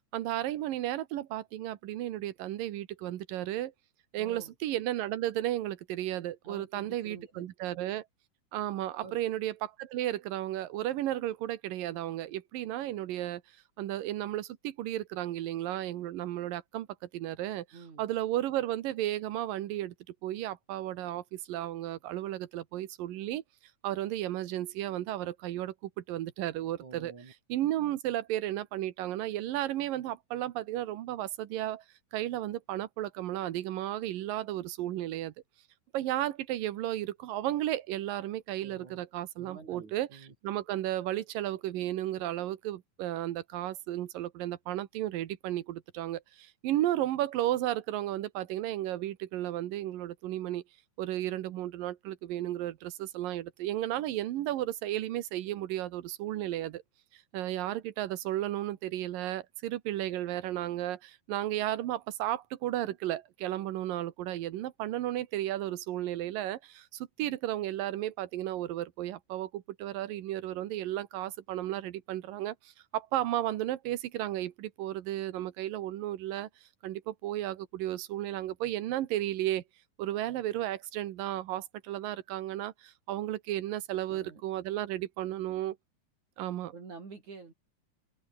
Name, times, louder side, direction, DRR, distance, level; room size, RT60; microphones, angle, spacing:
voice 1, 0.1-3.7 4.1-8.1 8.5-13.4 13.8-16.9 17.1-23.4 23.8-27.1 27.5-31.8 32.1-35.3 35.9-50.6 51.0-56.8 57.1-76.5 76.8-79.6 80.0-85.8 86.4-86.7, right 13 dB, 85° right, 2.9 m, -34 dB
voice 2, 4.1-4.5 6.4-7.4 9.0-9.2 17.7-18.1 26.8-27.3 38.6-39.0 39.4-40.3 84.1-84.4 86.7-87.5, right 4 dB, 60° right, 6.0 m, -48 dB
open air
omnidirectional pair, 3.8 m